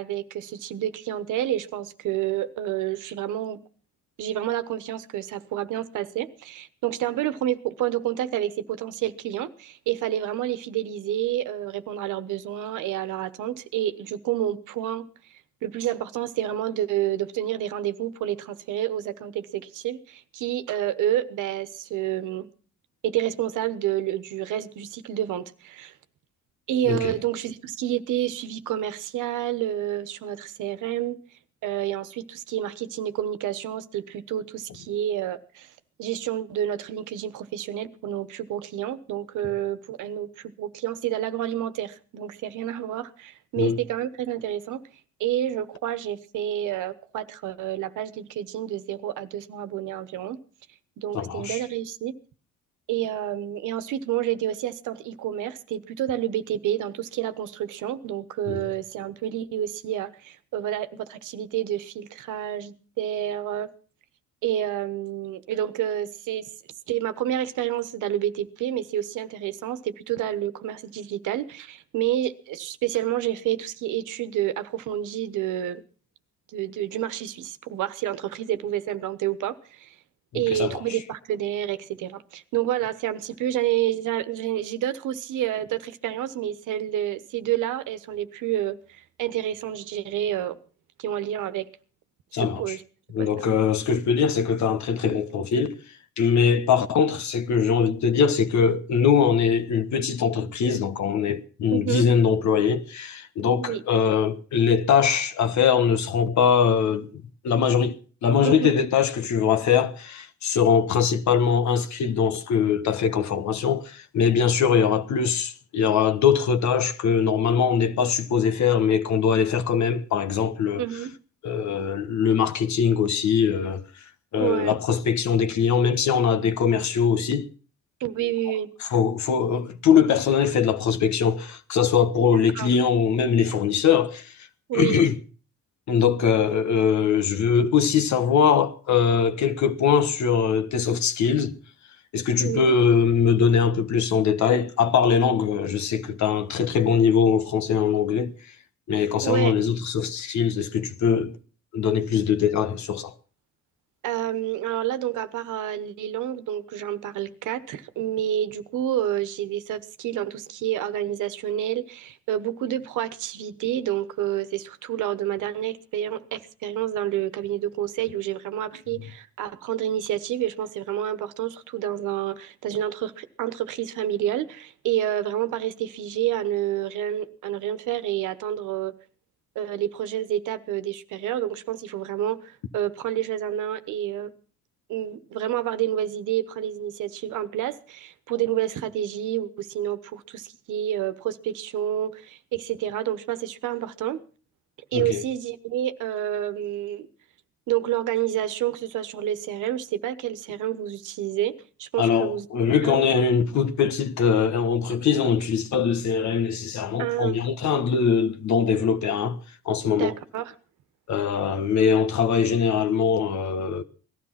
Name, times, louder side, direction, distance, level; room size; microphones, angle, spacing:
voice 1, 0.0-3.6 4.2-15.0 15.6-22.5 23.0-25.9 26.7-31.2 31.6-35.7 36.0-44.8 45.2-50.4 51.0-52.1 52.9-63.7 64.4-66.5 66.9-75.8 76.5-79.9 80.3-90.6 91.0-91.7 92.3-92.8 93.2-93.3 101.7-102.1 103.6-103.8 108.4-108.7 120.8-121.1 124.4-124.8 128.0-128.7 132.2-132.7 134.7-135.0 142.4-142.7 149.2-149.5 154.0-178.9 179.5-184.3 184.9-194.2 194.9-197.1 197.7-202.5 202.8-203.1 207.0-207.4 210.0-210.5, right 12 dB, 85° right, 1.3 m, -29 dB
voice 2, 51.1-51.6 58.5-58.6 80.3-80.8 92.3-92.8 93.1-95.8 96.2-107.1 107.4-108.0 108.2-120.8 121.4-123.8 124.3-127.5 128.9-134.3 134.7-135.1 135.9-141.6 142.1-148.3 148.9-151.3 151.7-153.1 194.9-195.2 202.0-209.4 209.6-210.1 211.1-213.8, left 7 dB, 65° left, 1.4 m, -22 dB
18.5 x 12.5 x 5.8 m
cardioid pair, 90°, 30 cm